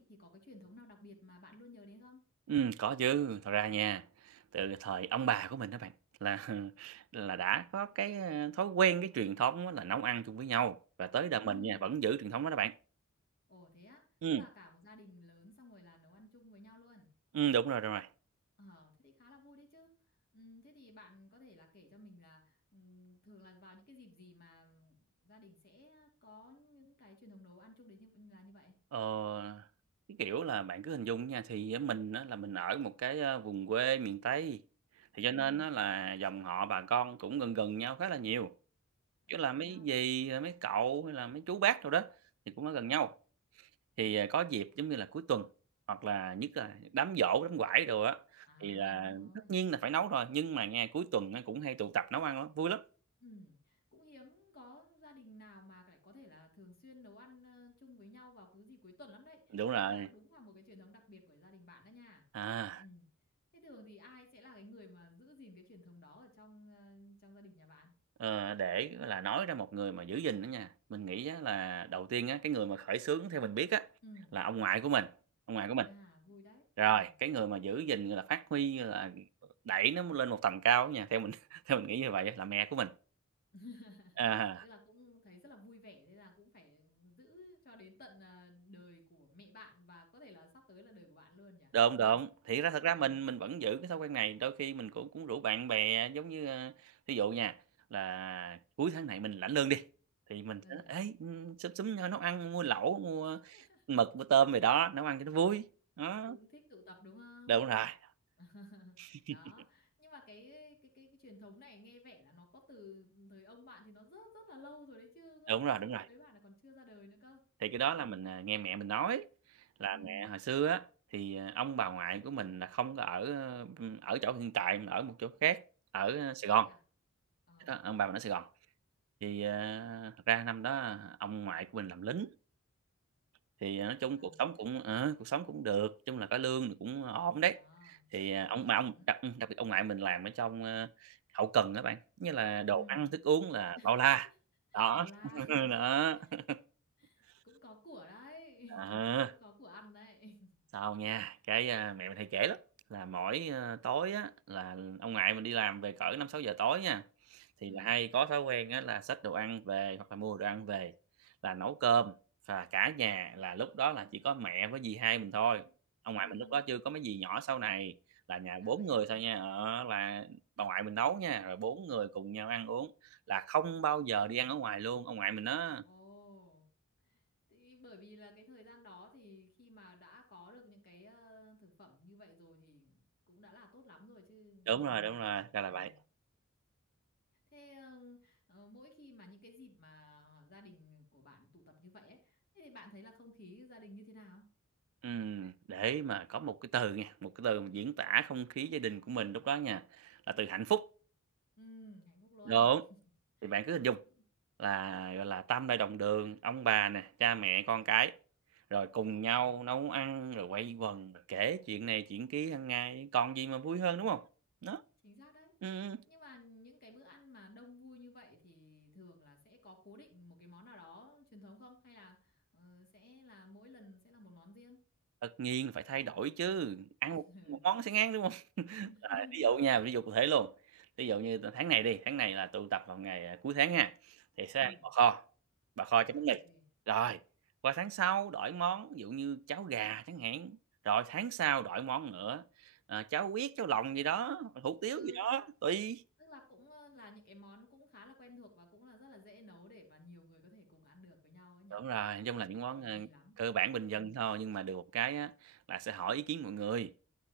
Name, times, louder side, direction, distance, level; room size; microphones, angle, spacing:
voice 1, 0.0-2.2 11.4-12.0 13.5-17.1 18.6-19.9 20.3-25.0 25.2-28.8 35.3-35.8 39.3-39.9 48.5-49.5 53.2-62.2 62.8-63.1 63.5-67.9 74.0-74.4 75.7-76.6 76.9-77.1 83.5-92.2 92.9-93.4 100.6-101.0 103.5-103.8 106.3-107.6 108.4-117.4 118.0-118.3 119.9-120.4 126.4-126.8 127.5-127.7 134.1-134.6 137.5-138.1 138.5-139.1 142.7-143.1 143.8-144.0 144.7-145.7 147.0-147.2 147.4-150.5 157.6-158.0 166.2-166.6 168.6-169.2 175.8-176.6 177.0-177.2 177.5-186.0 187.5-194.4 201.6-202.8 203.4-203.5 209.3-209.6 215.0-215.5 216.0-224.8 227.3-227.7 228.9-229.5 234.5-234.8 236.0-236.6 244.9-245.3 246.2-251.8 252.3-253.4 253.9-254.2, left 2 dB, 50° left, 2.4 m, -56 dB
voice 2, 2.5-5.9 6.2-12.7 14.2-14.5 17.3-18.1 28.9-29.6 30.1-34.6 35.1-38.5 39.3-42.1 42.5-43.1 44.0-45.5 45.9-52.8 59.5-60.1 62.3-62.8 68.2-73.9 74.3-75.1 75.5-75.9 76.8-79.3 79.7-82.9 84.2-84.6 91.7-96.7 97.1-97.6 97.9-99.8 100.3-105.7 106.0-106.4 107.5-107.9 109.3-109.4 115.5-116.1 117.6-119.3 119.8-120.9 121.1-125.6 125.9-126.7 127.6-128.5 129.2-132.3 133.6-144.3 144.7-146.6 148.7-149.3 150.7-152.6 152.9-157.0 157.3-160.9 161.4-162.2 162.5-165.7 166.1-167.9 168.3-172.9 173.3-175.8 184.7-185.9 195.0-200.9 202.5-202.8 203.4-204.0 204.6-208.2 208.7-214.2 214.6-214.8 215.6-216.0 225.2-230.5 231.0-233.9 234.4-235.2 235.8-236.4 236.9-237.2 237.6-240.6 240.8-242.4 242.9-246.0 251.7-253.1 253.4-256.9, right 9 dB, 80° right, 0.3 m, -33 dB
10.0 x 8.1 x 2.9 m
head